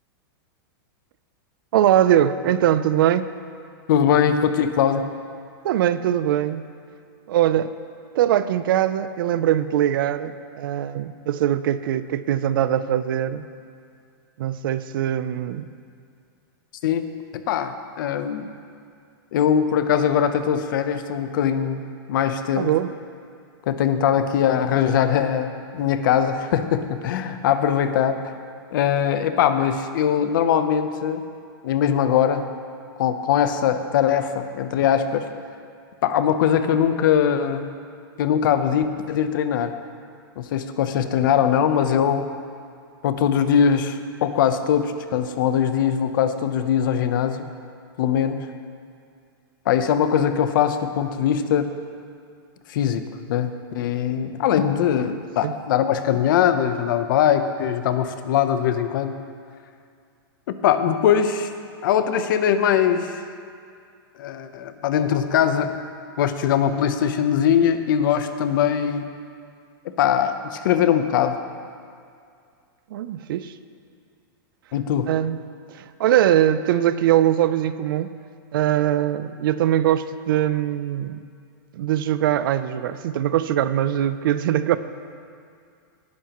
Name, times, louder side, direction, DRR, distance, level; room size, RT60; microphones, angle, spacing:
voice 1, 1.7-3.3 5.6-6.7 7.3-7.7 8.1-13.5 14.4-15.7 22.6-22.9 55.4-55.6 72.9-73.5 75.1-75.4 75.7-78.1 78.5-81.2 81.7-84.8, right 11 dB, 65° right, 13 dB, 0.5 m, -21 dB
voice 2, 3.9-5.1 16.8-17.1 17.5-18.5 19.3-22.7 23.7-28.2 28.7-31.2 31.6-32.4 33.0-35.3 36.0-37.7 38.2-39.8 40.4-42.3 43.0-47.4 48.0-48.5 49.7-51.7 52.7-59.2 60.5-61.5 61.8-63.2 64.2-65.8 66.2-69.1 70.0-71.4 74.7-75.1, left 8 dB, 60° left, 9 dB, 0.8 m, -21 dB
18.0 x 10.5 x 3.0 m, 2.3 s
supercardioid pair, 165°, 12 cm